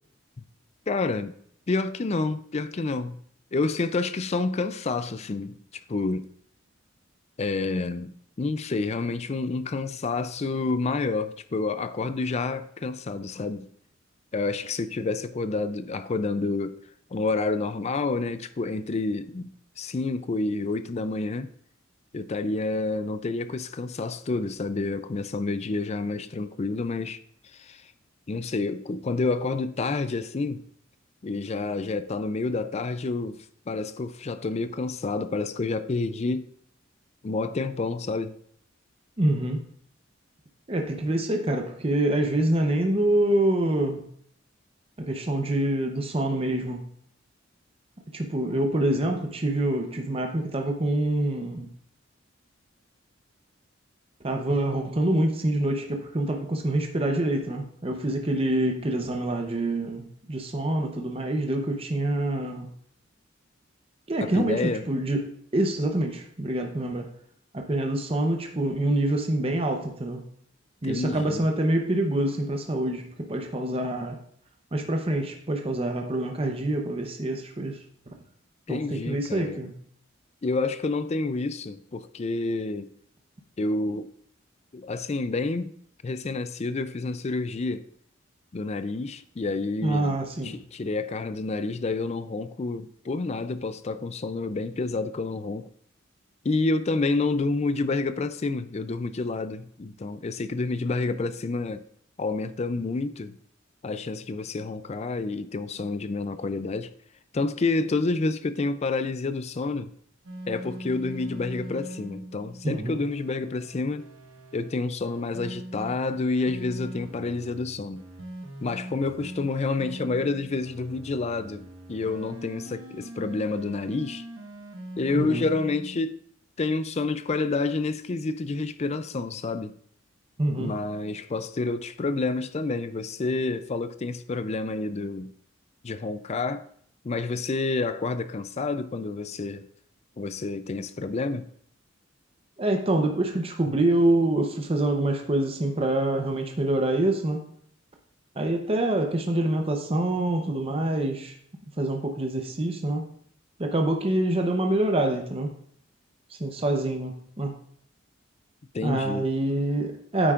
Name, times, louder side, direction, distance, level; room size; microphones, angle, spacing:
voice 1, 0.9-1.3 1.7-3.2 3.5-5.6 5.9-6.3 7.4-13.7 14.3-16.8 17.1-21.5 22.1-27.2 27.5-27.9 28.3-30.6 31.2-33.4 33.7-36.5 37.2-38.4 64.2-64.8 70.9-71.5 78.7-79.6 80.4-82.9 83.6-84.1 84.7-85.7 86.0-87.9 88.5-90.1 90.4-95.7 96.4-101.8 102.2-103.4 103.8-106.9 107.3-109.9 110.5-114.1 114.5-118.0 118.6-124.2 125.0-126.2 126.6-129.7 130.6-135.3 135.8-136.7 137.0-139.7 140.2-141.5 158.7-159.3, left 3 dB, 35° left, 0.4 m, -29 dB
voice 2, 39.2-39.6 40.7-44.0 45.0-46.8 48.1-51.7 54.2-62.7 64.1-67.1 67.5-70.3 70.8-74.2 74.7-77.8 78.7-79.7 89.8-90.6 112.6-113.0 125.2-125.5 130.4-130.7 142.6-147.4 148.4-151.3 151.8-153.1 153.6-155.5 156.3-157.5 158.8-160.3, right 1 dB, 30° right, 0.8 m, -26 dB
sound 1, 110.2-126.0, right 1 dB, 90° right, 1.3 m, -42 dB
8.9 x 8.6 x 2.5 m
head